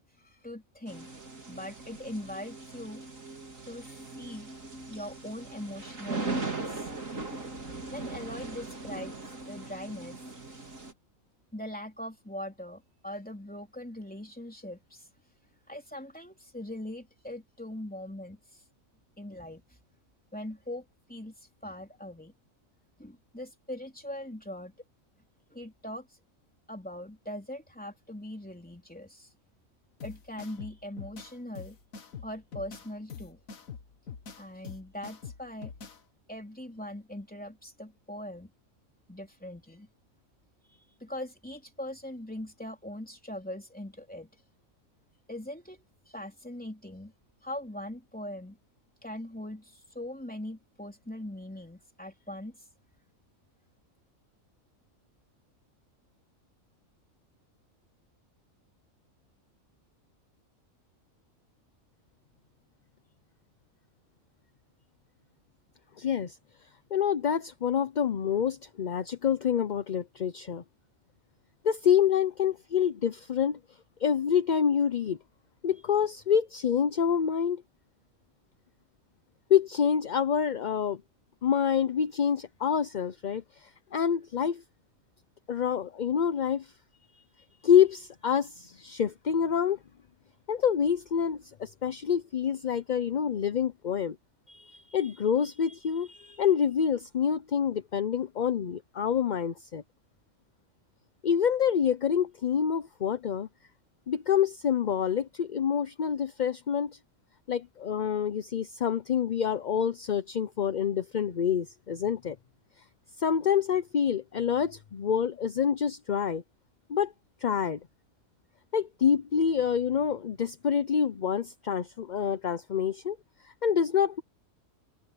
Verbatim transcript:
to think, but it invites you to see your own emotional limits. When Eloy describes the dryness, the lack of water, or the broken relationships, I sometimes relate it to moments in life when hope feels far away. The spiritual drought he talks about doesn't have to be religious. It can be emotional or personal too. And that's why everyone interrupts the poem differently. Because each person brings their own struggles into it. Isn't it fascinating how one poem can hold so many personal meanings at once? Yes, you know, that's one of the most magical thing about literature. The same line can feel different every time you read because we change our mind, we change our uh, mind, we change ourselves, right? And life, ro- you know, life keeps us shifting around, and the wastelands especially feels like a you know living poem. It grows with you and reveals new things depending on our mindset. Even the recurring theme of water becomes symbolic to emotional refreshment, like uh, you see, something we are all searching for in different ways, isn't it? Sometimes I feel Eloyd's world isn't just dry, but tired, like deeply, uh, you know, desperately wants transform, uh, transformation and does not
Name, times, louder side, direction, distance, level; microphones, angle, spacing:
voice 1, 0.2-1.1 1.5-3.0 3.6-4.5 4.9-6.9 7.9-10.2 11.5-15.1 15.7-18.6 19.2-19.6 20.3-21.3 21.6-22.3 23.0-24.7 25.5-26.1 26.7-29.3 30.0-31.8 32.2-33.4 34.4-35.7 36.3-38.5 39.1-39.9 41.0-44.3 45.3-47.1 47.4-48.6 49.0-52.6, left 1 dB, 5° left, 3.4 m, -41 dB
sound 1, 0.9-10.9, right 3 dB, 75° right, 4.0 m, -39 dB
sound 2, 30.0-36.0, left 6 dB, 80° left, 1.8 m, -44 dB
voice 2, 66.0-66.4 66.9-70.6 71.6-73.6 74.0-75.2 75.6-77.6 79.5-81.0 81.4-84.6 85.5-86.7 87.6-89.8 90.5-94.2 94.5-99.8 101.2-103.5 104.1-107.0 107.5-112.4 113.2-116.4 116.9-117.1 117.4-117.8 118.7-123.2 123.4-124.2, left 8 dB, 45° left, 0.7 m, -27 dB
omnidirectional pair, 1.4 m